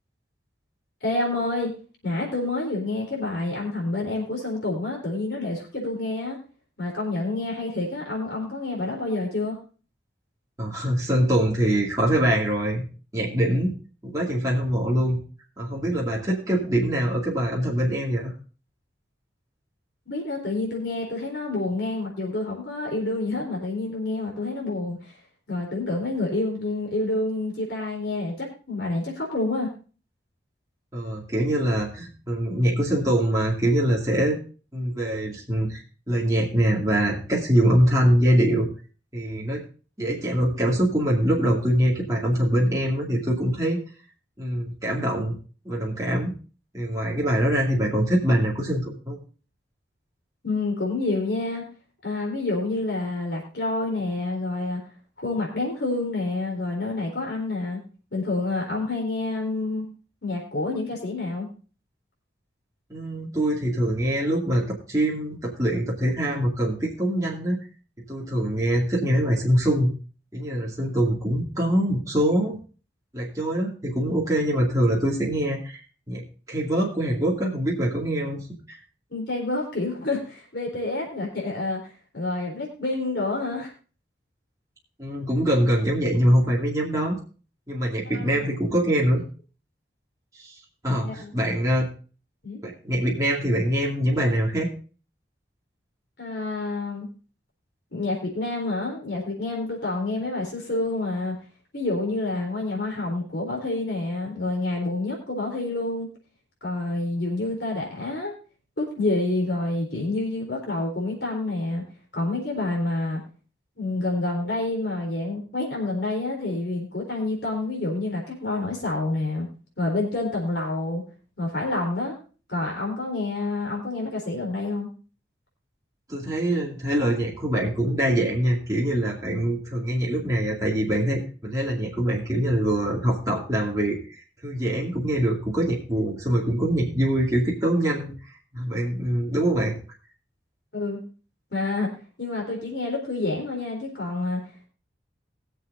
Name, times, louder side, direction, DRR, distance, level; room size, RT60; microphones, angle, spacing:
voice 1, 1.0-1.7 2.0-6.4 6.8-9.6 20.1-25.2 25.5-29.7 50.4-51.6 52.0-54.8 55.2-57.8 58.1-59.9 60.2-61.5 79.1-83.7 88.1-88.5 91.0-91.3 92.4-92.6 96.2-97.1 97.9-101.4 101.7-106.1 106.6-108.3 108.8-111.8 112.1-113.2 113.8-119.5 119.8-121.1 121.4-122.2 122.5-124.9 140.7-141.0 141.5-144.7, left 2 dB, 65° left, -1 dB, 3.9 m, -28 dB
voice 2, 10.6-12.9 13.1-13.7 14.0-15.2 15.6-18.3 30.9-34.4 34.7-38.7 39.1-39.6 40.0-43.8 44.4-45.3 45.6-46.3 46.7-49.2 62.9-67.5 68.1-69.9 70.3-72.6 73.1-75.8 76.1-76.2 76.5-78.8 85.0-87.2 87.7-89.2 90.3-90.6 90.8-91.9 92.6-94.7 126.1-134.2 134.4-138.1 138.5-139.7, right 1 dB, 20° right, -5 dB, 2.4 m, -24 dB
21.5 x 7.4 x 2.7 m, 0.36 s
head